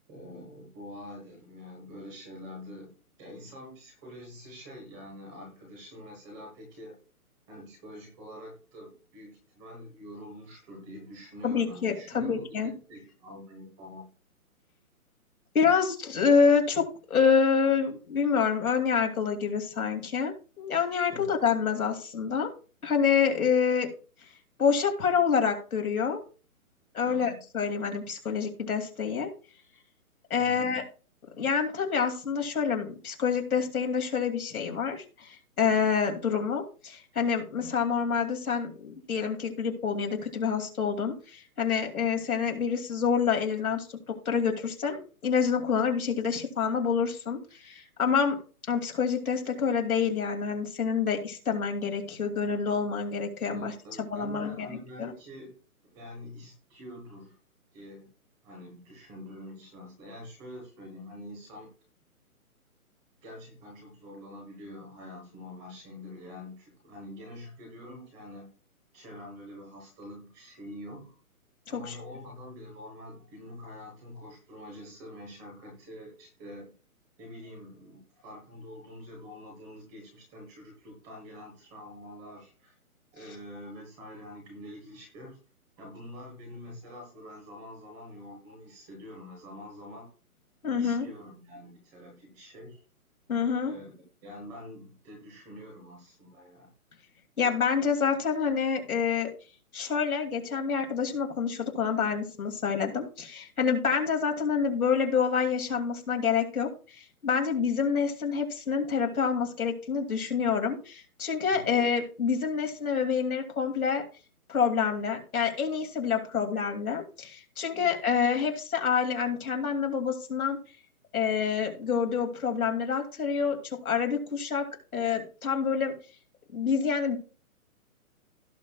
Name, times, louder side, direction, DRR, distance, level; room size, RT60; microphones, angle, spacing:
voice 1, 0.1-2.9 3.2-7.0 7.5-12.6 12.9-14.1 21.1-21.3 27.0-27.4 30.4-30.8 53.5-55.5 55.9-57.4 57.7-58.1 58.4-61.7 63.2-68.5 68.9-71.2 71.7-76.7 77.2-82.8 83.1-85.4 85.8-90.1 90.8-92.8 93.6-93.9 94.2-96.7 111.5-111.7 117.7-117.9, left 1 dB, 10° right, 1 dB, 1.2 m, -46 dB
voice 2, 11.4-12.7 15.5-22.5 22.8-23.9 24.6-26.2 26.9-29.3 30.3-30.8 31.4-48.4 48.7-53.7 54.0-54.7 55.0-55.1 71.7-72.0 90.6-91.1 93.3-93.7 97.4-99.3 99.7-106.7 107.0-114.0 114.5-120.6 121.1-124.7 124.9-125.9 126.5-127.2, left 6 dB, 70° left, 3 dB, 2.8 m, -27 dB
17.0 x 6.6 x 2.3 m, 0.36 s
hypercardioid pair, 170°, 44 cm